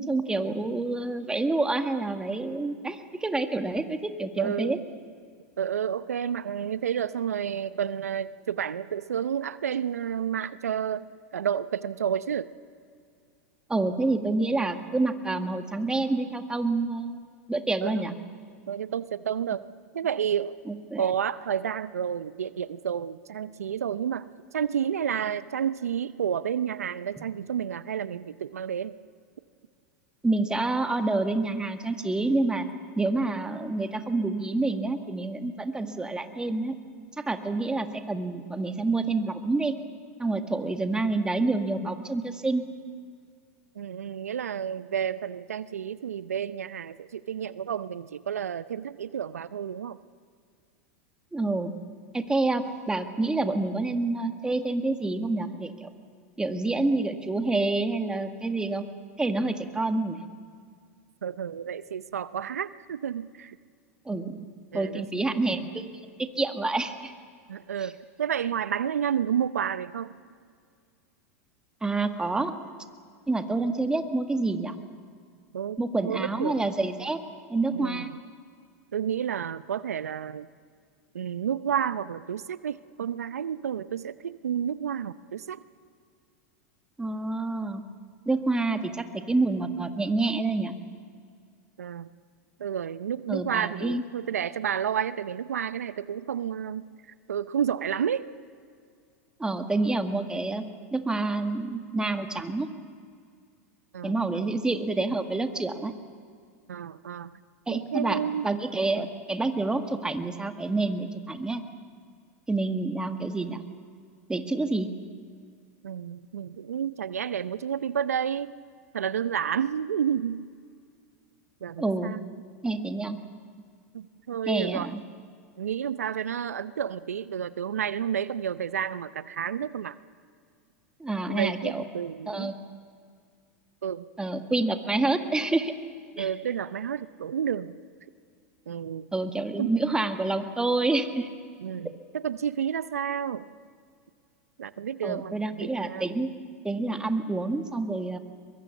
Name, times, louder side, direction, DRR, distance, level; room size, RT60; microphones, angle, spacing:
voice 1, 0.0-4.8 13.7-17.2 17.5-18.1 20.6-21.0 30.2-32.7 33.0-36.7 37.3-39.8 40.2-42.6 51.3-51.7 52.1-55.9 56.4-58.8 59.2-60.2 64.0-64.4 64.7-65.8 66.2-67.1 71.8-72.5 73.3-74.8 75.8-77.2 77.5-78.1 87.0-87.8 88.2-90.8 93.3-94.0 99.4-100.6 100.9-102.7 104.0-105.9 107.7-111.6 112.5-113.6 114.3-114.9 121.8-122.1 122.6-123.2 124.5-125.0 131.0-131.8 132.3-132.5 134.2-135.7 136.2-136.3 139.1-141.3 145.0-146.3 146.6-148.2, right 2 dB, 10° right, 7 dB, 1.7 m, -28 dB
voice 2, 4.4-4.7 5.6-11.0 11.3-12.5 17.8-18.0 18.7-19.6 19.9-20.6 21.0-24.3 24.5-28.9 43.8-50.0 61.2-63.6 64.1-64.2 64.7-65.0 67.5-70.2 75.5-75.8 76.0-76.7 77.8-78.1 78.9-80.5 81.1-85.6 91.8-92.1 92.6-96.9 97.3-98.3 103.9-104.2 106.7-107.4 107.7-108.5 109.0-109.1 115.8-118.5 118.9-120.5 121.6-122.2 123.9-124.9 125.6-130.0 131.3-132.5 133.8-134.1 136.2-137.8 138.7-139.1 139.6-139.7 141.6-143.4 144.6-146.1, right 8 dB, 85° right, 15 dB, 0.6 m, -30 dB
23.0 x 22.5 x 7.2 m, 2.1 s
hypercardioid pair, 95°, 8 cm